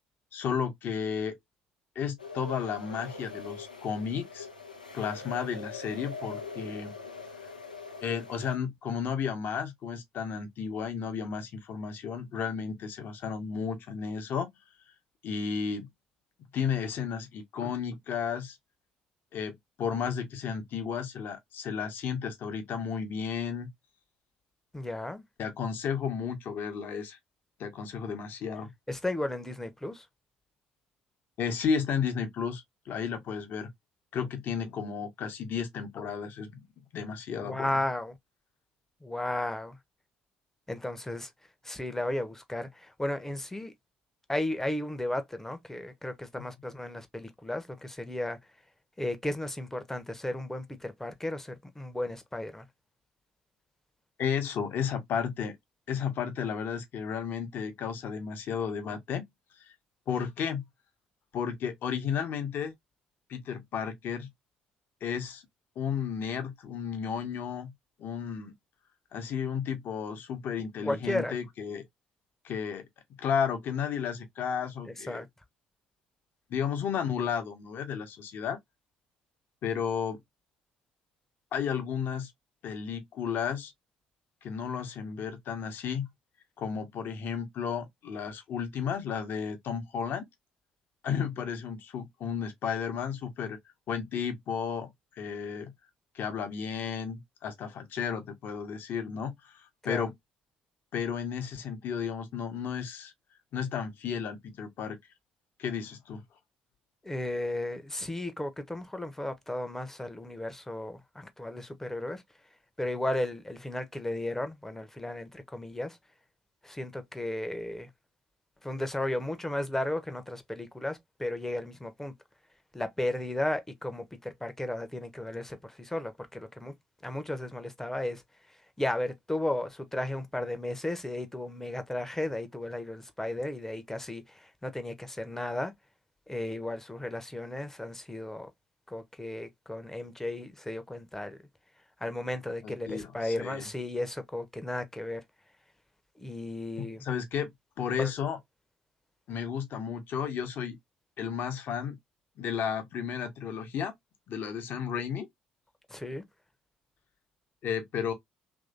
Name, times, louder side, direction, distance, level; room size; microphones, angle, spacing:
voice 1, 0.3-1.3 1.9-4.5 4.9-6.9 8.0-14.5 15.2-15.9 16.5-18.6 19.3-23.7 25.4-27.2 27.6-28.7 31.4-33.7 34.1-36.7 36.9-37.8 54.2-55.6 55.9-59.2 60.1-60.6 61.3-62.7 63.3-64.3 65.0-65.4 65.8-67.7 68.0-68.5 69.1-71.8 72.4-72.8 73.2-75.2 76.5-78.6 79.6-80.2 81.5-82.3 82.6-83.7 84.4-86.1 86.6-90.2 91.0-93.6 93.9-95.7 96.1-99.5 99.8-100.1 100.9-103.1 103.5-105.0 105.6-106.2 142.6-143.7 146.8-147.5 147.8-148.4 149.3-150.8 151.2-152.0 152.4-153.9 154.3-155.3 157.6-158.1, left 7 dB, 50° left, 0.9 m, -33 dB
sound 1, 2.2-8.6, left 4 dB, 90° left, 0.5 m, -42 dB
voice 2, 24.7-25.2 28.9-30.1 37.3-38.2 39.0-39.8 40.7-41.3 41.6-43.7 44.3-48.4 49.0-52.7 70.8-71.3 74.9-75.3 99.8-100.1 107.0-112.2 112.8-116.0 116.6-117.9 118.6-122.1 122.7-126.7 127.0-128.2 128.5-135.7 136.3-138.5 138.9-141.4 142.0-145.2 146.2-147.0 148.0-148.1 155.9-156.2, left 1 dB, 10° left, 0.8 m, -34 dB
3.1 x 2.7 x 2.4 m
figure-of-eight pair, 50°, 4 cm